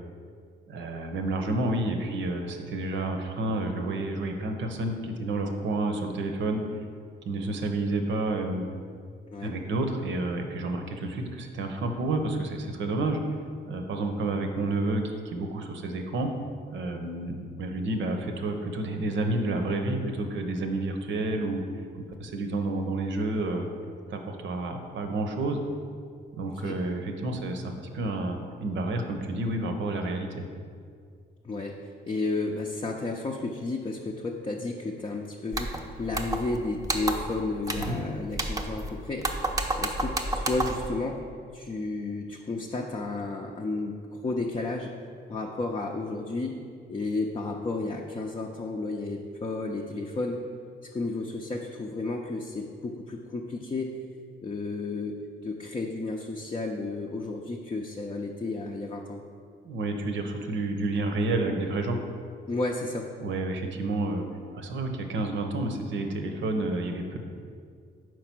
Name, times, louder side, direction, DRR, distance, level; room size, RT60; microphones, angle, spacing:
voice 1, 0.7-6.6 7.3-8.6 9.4-13.2 13.6-16.3 16.7-21.6 22.2-23.7 24.1-25.6 26.4-30.4 37.8-38.0 59.6-62.0 63.2-64.2 64.5-67.2, right 2 dB, 70° right, 4 dB, 0.8 m, -30 dB
voice 2, 31.4-31.8 32.1-39.3 39.8-41.2 41.5-44.9 45.3-46.6 46.9-50.4 50.9-53.9 54.4-55.1 55.4-59.2 62.5-63.1, left 3 dB, 25° left, 0 dB, 0.5 m, -32 dB
sound 1, 35.5-35.8 36.1-36.6 36.8-37.3 37.7-38.0 38.3-38.9 39.2-40.9, right 1 dB, 20° right, 0.6 m, -30 dB
4.8 x 4.6 x 6.0 m, 2.2 s
cardioid pair, 90°, 20 cm